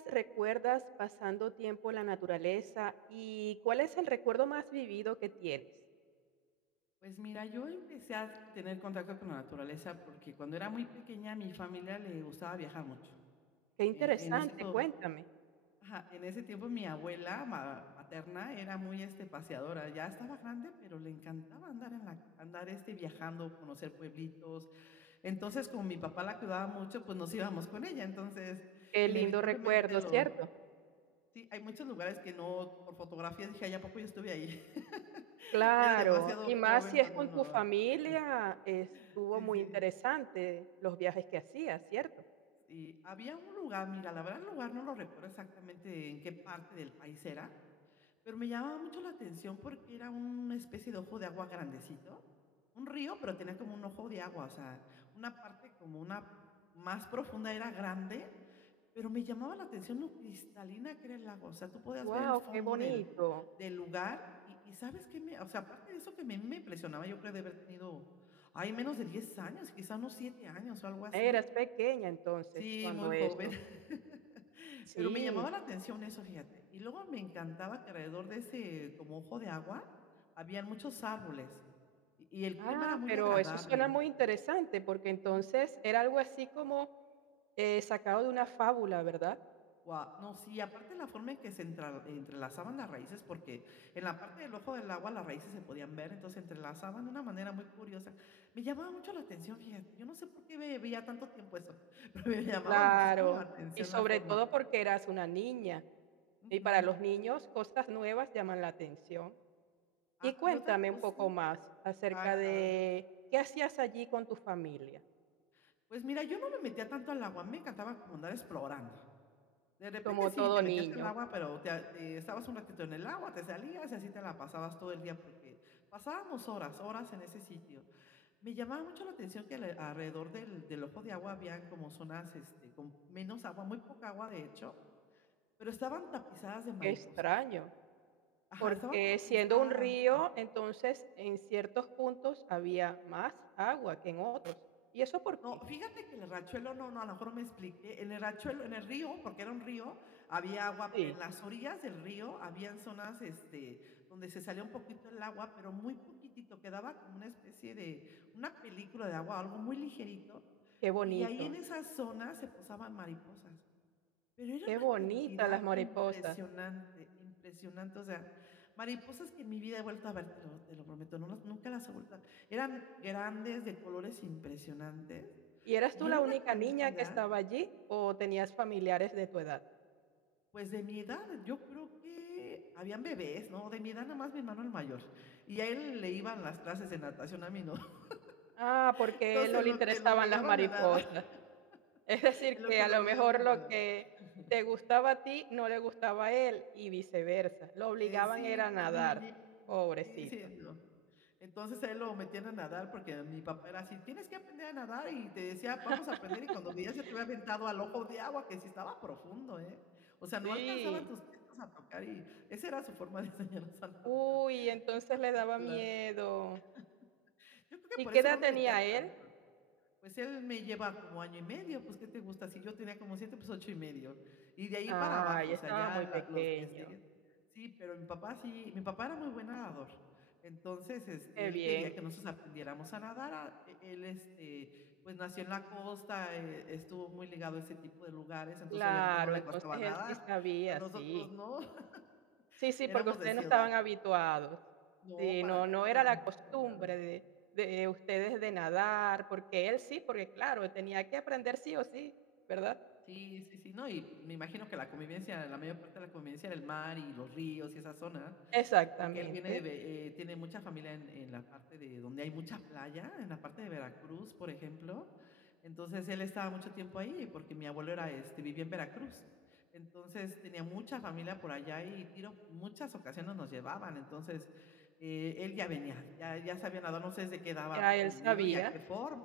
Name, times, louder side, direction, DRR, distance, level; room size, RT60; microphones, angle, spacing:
voice 1, 0.0-5.6 13.8-15.2 28.9-30.5 35.5-38.9 39.2-42.1 62.0-63.4 71.1-73.3 74.9-75.4 82.6-86.9 87.6-89.4 102.7-103.4 103.8-105.8 106.5-109.3 110.2-111.6 111.8-113.0 113.3-115.0 120.1-121.1 136.8-137.7 138.6-143.3 143.6-144.5 144.9-145.4 150.9-151.1 160.8-161.5 164.7-166.4 175.7-179.6 188.6-191.0 192.1-194.0 194.5-199.1 199.7-200.3 205.9-206.0 210.4-211.0 214.1-216.6 218.0-219.1 224.9-226.8 231.4-231.9 238.7-239.9 240.3-241.3 242.6-244.6 245.2-246.2 246.5-247.2 247.6-252.1 252.5-252.8 258.5-259.6 277.7-278.7, right 17 dB, 85° right, 20 dB, 0.5 m, -34 dB
voice 2, 7.0-8.3 8.5-13.1 13.9-14.8 15.8-17.8 18.1-30.3 31.3-37.6 38.1-38.2 38.9-39.8 42.7-47.5 48.0-52.2 52.7-55.5 55.8-56.2 56.7-58.7 58.9-63.0 63.6-68.0 68.3-71.4 72.5-74.2 74.5-79.8 80.4-81.6 82.3-83.9 85.2-85.5 89.8-101.7 101.9-104.4 106.4-106.9 110.2-111.3 112.1-112.7 115.5-119.0 119.8-134.7 135.6-137.0 138.5-139.0 139.3-139.9 145.4-156.0 156.4-160.4 160.7-163.6 164.4-175.3 175.6-177.2 180.5-188.2 188.9-191.1 192.3-193.7 194.2-194.5 198.0-199.3 199.7-199.8 200.0-200.8 201.2-211.2 211.5-213.9 214.5-214.7 215.1-215.2 215.6-215.8 217.4-219.1 220.0-227.0 227.5-241.9 242.5-243.7 245.0-246.2 246.6-246.9 253.1-258.6 259.1-269.2 269.5-279.2, left 7 dB, 35° left, 8 dB, 1.7 m, -45 dB
25.0 x 19.0 x 6.2 m, 2.1 s
supercardioid pair, 105°, 6 cm